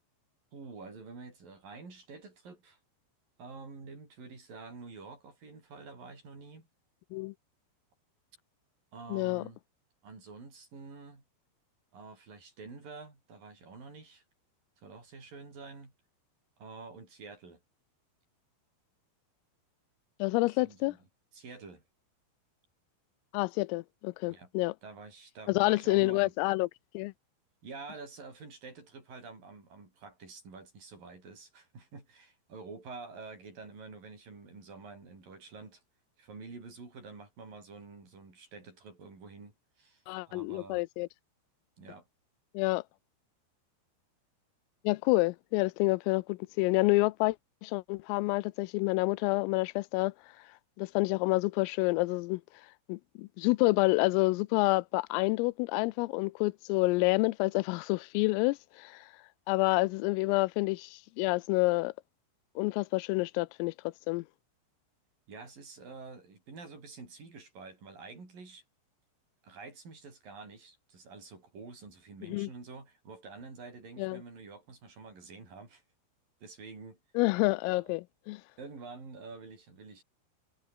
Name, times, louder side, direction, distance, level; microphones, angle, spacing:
voice 1, 0.5-2.8 3.4-6.7 8.9-9.6 10.0-11.2 11.9-14.2 14.8-15.9 16.6-17.6 20.6-21.0 21.3-21.8 24.3-24.5 24.8-26.3 27.6-35.8 36.2-40.8 41.8-42.1 65.3-68.6 69.4-75.8 76.4-77.0 77.8-78.0 78.6-80.0, right 4 dB, 45° right, 9.5 m, -48 dB
voice 2, 9.1-9.4 20.2-20.9 23.3-24.7 25.5-26.7 26.9-27.1 40.1-41.1 42.5-42.8 44.8-47.4 47.6-50.1 50.8-52.4 52.9-59.0 59.5-61.9 62.6-63.7 64.1-64.3 72.2-72.5 74.0-74.2 77.2-78.4, left 23 dB, 90° left, 3.3 m, -28 dB
omnidirectional pair, 5.8 m